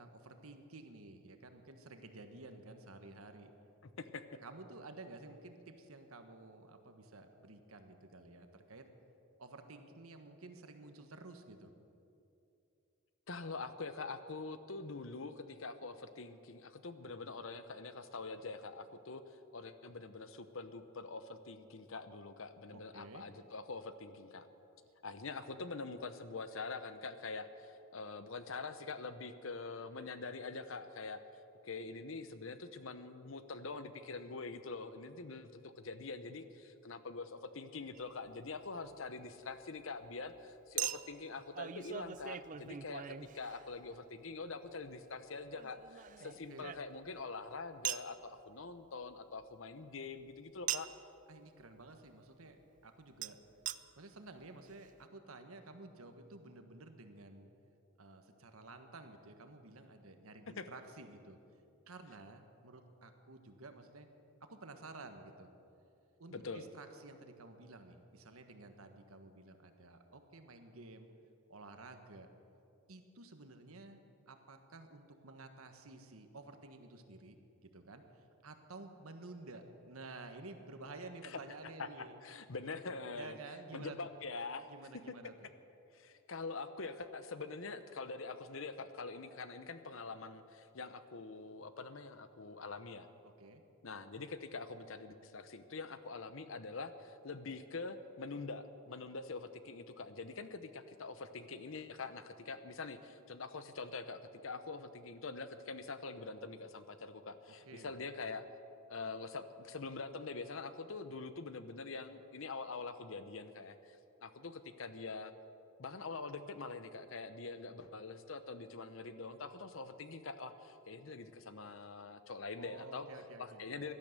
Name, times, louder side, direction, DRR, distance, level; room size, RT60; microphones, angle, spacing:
voice 1, 0.0-3.5 4.4-8.9 9.4-11.7 22.7-23.2 24.8-24.9 46.2-46.7 51.3-53.4 54.0-57.5 58.0-61.4 61.9-64.1 64.4-65.5 66.2-71.1 71.5-72.3 72.9-77.4 77.6-82.2 83.1-84.0 84.7-85.5 93.2-93.6 107.5-107.9 122.6-123.7, right 2 dB, 85° right, 7 dB, 1.4 m, -52 dB
voice 2, 3.8-4.2 13.3-24.5 25.0-31.2 31.6-50.9 60.6-60.7 66.3-66.7 81.2-81.4 81.8-83.4 83.7-84.7 85.9-93.1 93.8-108.4 108.9-115.3 115.8-123.1 123.4-123.9, left 4 dB, 65° left, 11 dB, 0.9 m, -45 dB
Chink clink, 38.0-38.1 40.8-44.0 45.5-47.2 47.8-48.1 50.7-51.1 53.2-53.3 53.7-53.8 54.4-54.5 54.7-54.8, right 10 dB, 40° right, 0.4 m, -41 dB
17.0 x 12.0 x 6.7 m, 2.7 s
head